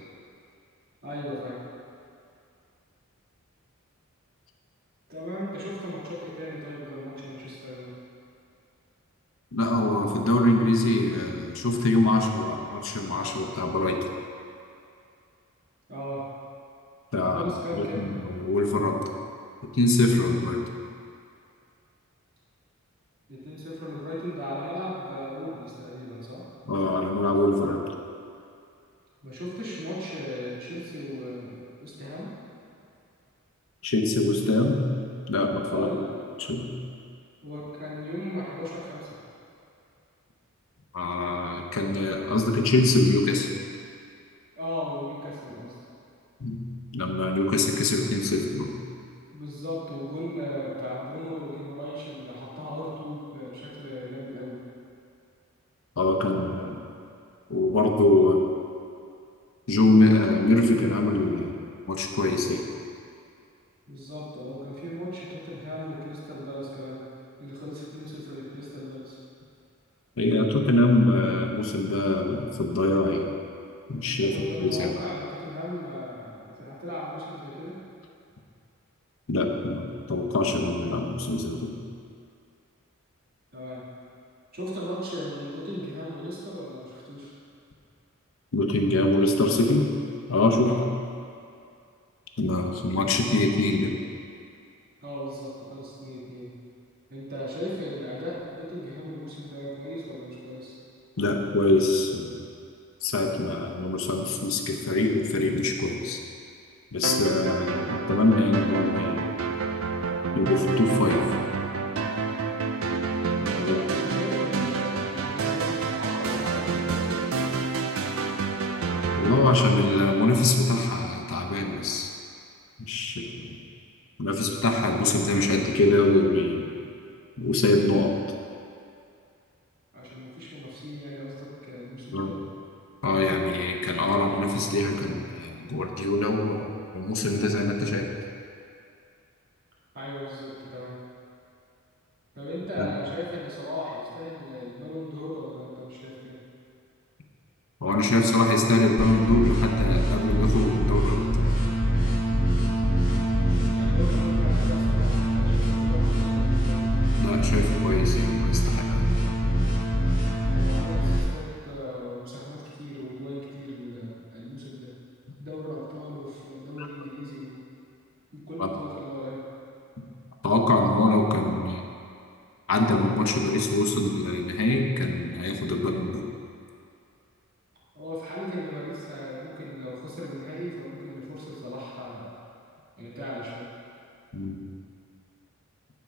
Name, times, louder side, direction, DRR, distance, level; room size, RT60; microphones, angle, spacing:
voice 1, 1.0-1.6 5.1-7.9 15.9-16.2 17.4-18.2 23.3-26.4 29.2-32.3 35.7-36.2 37.4-39.1 44.5-45.7 49.3-54.6 63.9-67.0 67.4-69.2 74.0-77.8 83.5-83.8 84.5-87.3 90.6-90.9 95.0-96.5 97.1-100.8 113.6-117.1 129.9-132.4 139.9-141.0 142.4-146.4 153.7-156.9 160.5-164.9 165.4-167.6 168.3-169.4 177.9-182.3 183.0-183.7, left 1 dB, 45° right, -6 dB, 1.8 m, -36 dB
voice 2, 9.5-14.1 17.1-19.0 19.6-20.6 26.7-27.8 33.8-34.8 35.3-35.9 36.4-36.7 40.9-43.5 46.4-46.6 46.9-48.8 56.0-56.9 57.5-58.5 59.7-61.6 61.9-62.6 70.2-73.3 73.9-74.3 74.6-74.9 79.3-81.8 88.5-89.9 90.3-90.8 92.4-93.9 101.2-102.4 103.0-106.2 106.9-109.3 110.3-111.3 113.4-113.8 119.2-122.1 122.8-123.6 124.2-126.7 127.4-128.2 132.1-132.4 133.0-138.1 142.8-142.9 147.8-151.6 157.1-159.1 165.3-165.4 166.8-166.9 168.6-168.7 170.0-170.1 170.4-171.8 172.7-176.3 184.3-184.6, left 2 dB, 70° left, 3 dB, 0.8 m, -24 dB
sound 1, 107.0-120.6, right 4 dB, 70° right, 0.5 m, -28 dB
sound 2, 149.0-161.2, equal, 40° left, 1.7 m, -23 dB
9.5 x 4.6 x 5.9 m, 2.4 s
head